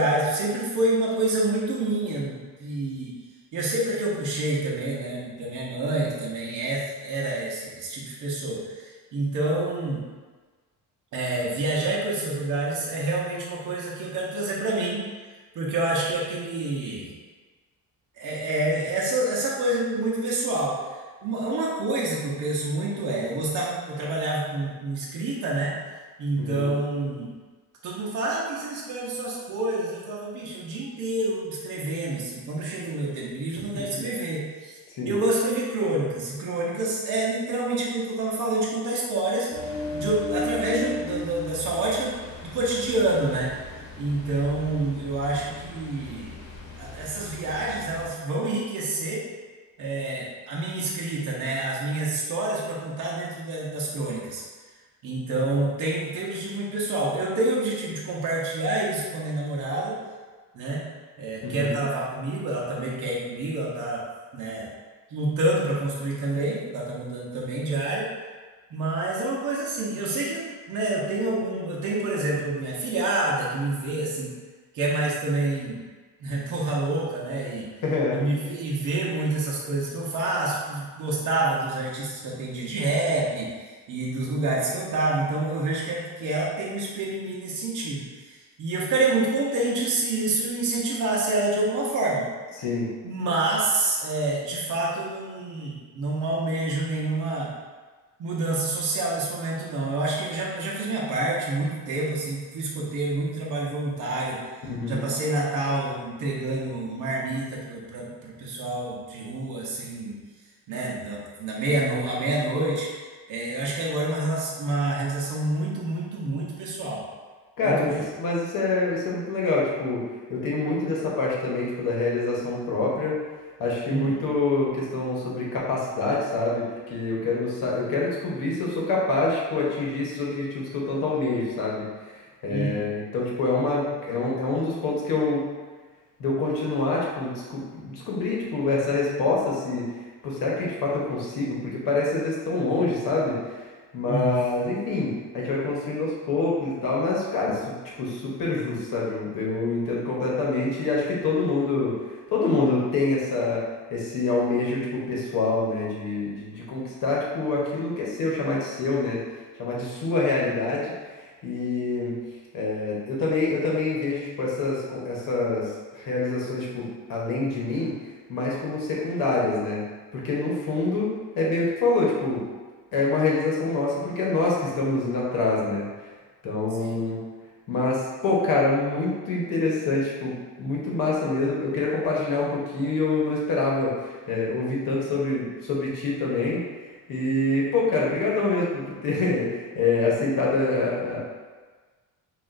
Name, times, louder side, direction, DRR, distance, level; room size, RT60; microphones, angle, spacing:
voice 1, 0.0-3.1 3.5-10.0 11.1-15.0 15.5-17.1 18.2-20.8 21.2-25.8 26.2-27.3 27.8-34.8 35.0-39.5 39.9-42.2 42.4-43.5 44.0-46.4 46.8-49.3 49.8-54.4 55.0-60.0 60.5-60.8 61.2-64.0 64.3-64.7 65.1-68.1 68.7-74.4 74.7-75.8 76.2-77.7 78.1-92.3 93.0-97.5 98.2-104.4 104.9-110.2 110.7-112.9 113.3-117.0 117.6-118.0 123.9-124.3 132.5-132.9 144.1-144.4 176.8-176.9, right 2 dB, 60° right, -4 dB, 0.8 m, -27 dB
voice 2, 26.4-26.7 33.6-33.7 35.0-35.2 61.4-61.7 77.8-78.2 92.6-92.9 104.7-105.0 117.6-123.2 123.6-132.1 132.4-135.5 136.2-139.9 140.2-143.6 143.9-152.0 152.3-159.2 159.6-160.9 161.4-162.2 162.5-167.9 168.3-169.8 170.1-172.4 172.9-175.8 176.4-177.2 177.7-186.6 187.1-191.2, left 3 dB, 70° left, -4 dB, 1.0 m, -26 dB
Ocean, 39.5-48.1, left 2 dB, 40° left, 1.1 m, -36 dB
5.7 x 2.5 x 2.6 m, 1.4 s
cardioid pair, 165°, 35 cm